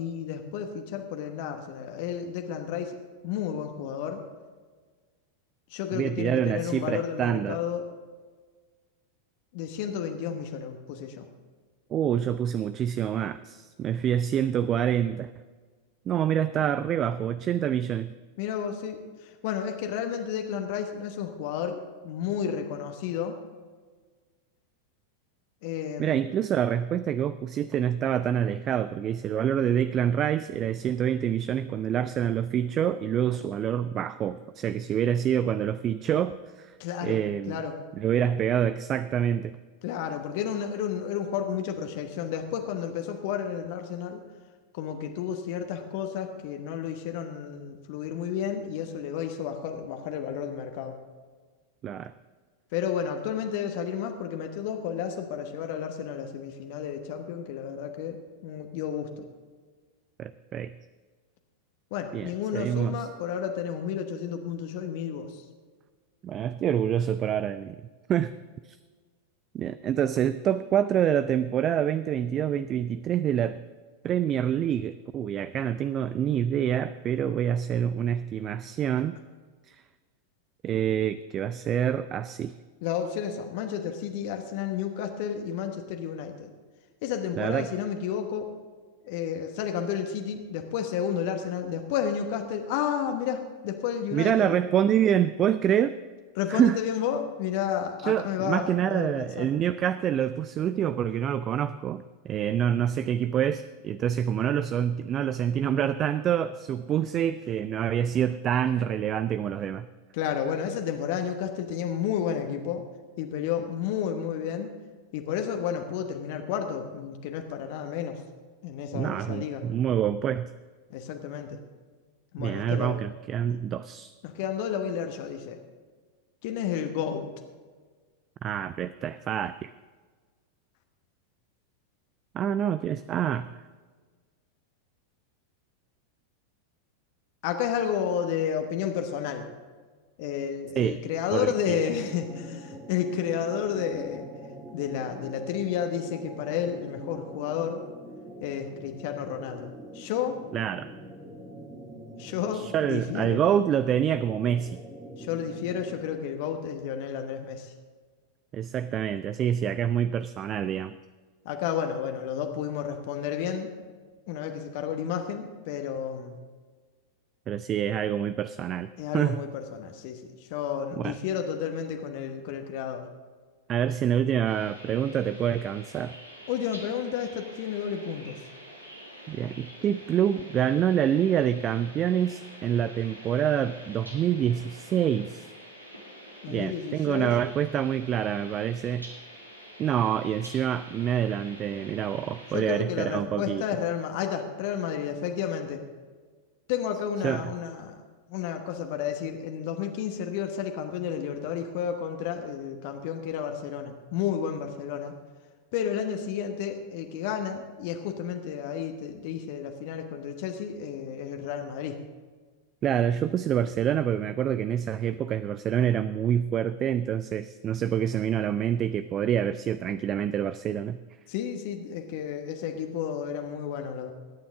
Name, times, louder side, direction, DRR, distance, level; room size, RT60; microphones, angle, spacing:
voice 1, 0.0-4.2 5.7-7.9 9.5-11.3 18.4-23.4 25.6-26.2 36.8-37.2 37.5-37.7 39.8-44.2 44.7-51.0 52.7-59.3 61.9-65.4 82.8-86.5 87.0-88.5 89.0-94.6 96.3-99.5 110.1-112.8 113.2-114.7 115.1-118.2 118.6-119.6 120.9-121.6 122.3-123.0 123.5-123.6 124.2-125.6 126.4-127.3 137.4-139.5 140.2-144.3 144.7-147.8 148.4-150.4 152.2-153.4 155.2-157.7 161.4-163.7 164.3-166.4 169.0-173.1 176.5-178.5 186.4-187.3 192.5-195.8 196.7-198.0 198.3-205.1 205.7-212.0 221.3-224.1, left 8 dB, 50° left, 5 dB, 1.1 m, -31 dB
voice 2, 5.9-7.6 11.9-15.3 16.1-18.1 26.0-36.7 37.0-37.6 38.0-39.6 51.8-52.1 60.2-60.7 62.1-63.1 66.2-67.8 68.1-68.3 68.6-68.8 69.5-73.6 74.0-79.2 79.6-79.8 80.6-82.5 87.3-87.7 94.1-96.0 96.5-96.8 98.0-109.9 118.9-120.5 122.4-124.1 128.4-129.7 132.3-133.5 140.8-141.0 141.3-141.9 150.5-150.9 152.5-154.8 158.5-161.0 167.5-168.9 169.1-169.4 171.0-171.2 173.7-176.2 179.3-185.5 186.5-189.1 189.8-193.6 197.2-197.5 212.8-221.0, right 9 dB, 30° right, 15 dB, 0.4 m, -26 dB
sound 1, 141.2-156.3, right 1 dB, 10° right, 1.7 m, -44 dB
sound 2, 174.4-192.7, equal, 85° right, 2.4 m, -47 dB
21.0 x 9.5 x 3.6 m, 1.5 s
figure-of-eight pair, 90°, 0 cm